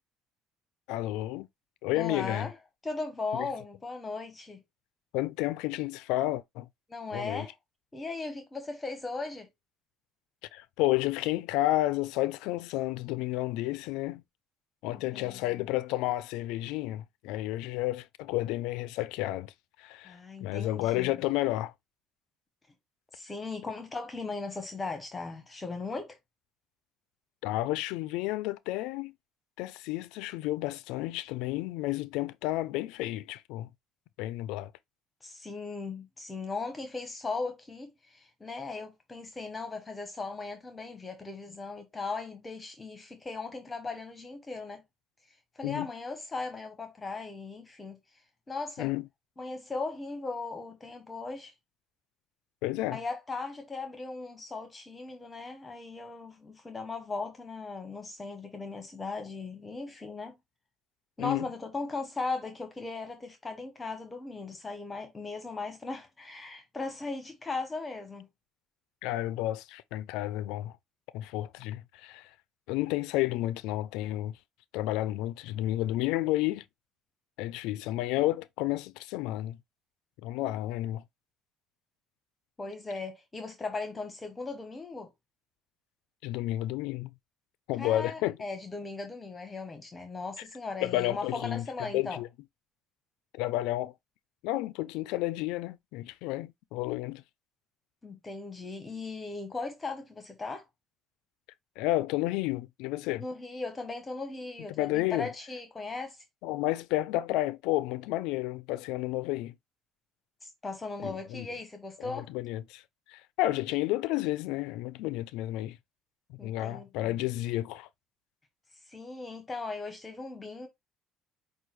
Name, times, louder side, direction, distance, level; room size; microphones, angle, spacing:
voice 1, 0.9-1.5 1.8-2.5 3.4-3.5 5.1-6.7 7.1-7.5 10.5-14.2 14.8-19.5 19.8-21.7 27.4-29.1 29.6-33.7 34.2-34.7 45.6-45.9 48.8-49.0 52.6-53.0 61.2-61.5 69.0-70.7 71.1-72.3 72.7-74.3 74.7-76.6 77.4-79.6 80.2-81.0 86.2-87.1 87.7-88.4 90.8-91.6 91.9-92.3 93.3-93.9 94.4-97.2 101.8-103.2 104.7-105.3 106.4-109.5 111.0-111.5 112.0-112.8 113.1-115.8 116.3-117.9, left 16 dB, 80° left, 0.3 m, -31 dB
voice 2, 1.9-2.6 2.8-4.6 6.9-7.5 7.9-9.5 14.9-15.4 20.0-21.1 23.1-26.2 35.2-44.8 45.2-48.9 49.4-51.5 52.9-60.4 61.2-68.3 82.6-85.1 87.8-92.2 98.0-100.6 103.2-106.2 110.4-112.3 116.4-117.2 118.8-120.7, left 3 dB, 20° left, 0.9 m, -38 dB
5.5 x 2.3 x 3.0 m
supercardioid pair, 95°, 0 cm